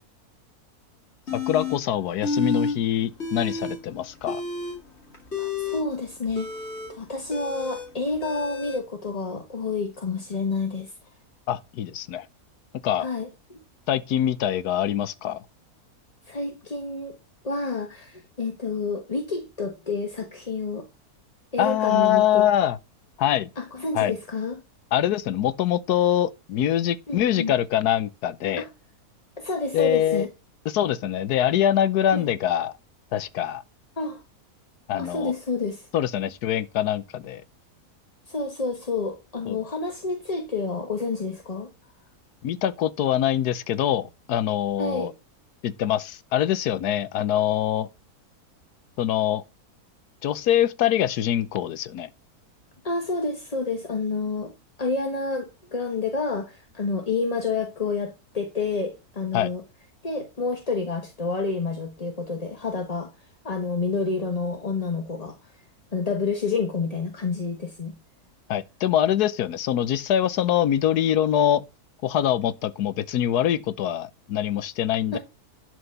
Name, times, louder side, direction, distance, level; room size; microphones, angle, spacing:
voice 1, 1.3-4.4 11.5-12.3 12.8-13.1 13.9-15.4 21.6-22.8 23.2-23.5 23.9-24.1 24.9-28.6 29.7-30.2 30.7-32.7 33.1-33.6 34.9-35.3 35.9-37.4 39.5-39.6 42.4-45.1 45.6-47.9 49.0-49.4 50.2-52.1 59.3-59.5 68.5-71.6 72.0-75.2, left 11 dB, 80° left, 1.3 m, -24 dB
sound 1, 1.3-1.8 2.2-2.7 3.0-3.8 4.2-8.8, left 4 dB, 45° left, 2.8 m, -30 dB
voice 2, 5.4-10.9 13.0-13.6 16.3-17.2 17.4-20.9 21.5-22.4 23.6-24.6 27.1-27.5 28.6-28.7 29.4-30.3 32.1-32.2 34.0-34.2 35.0-35.9 38.3-41.7 44.8-45.1 52.8-54.5 54.8-59.6 60.0-63.1 63.4-65.4 65.9-67.9 75.1-75.2, left 4 dB, 25° left, 1.1 m, -29 dB
11.5 x 5.0 x 5.5 m
omnidirectional pair, 1.6 m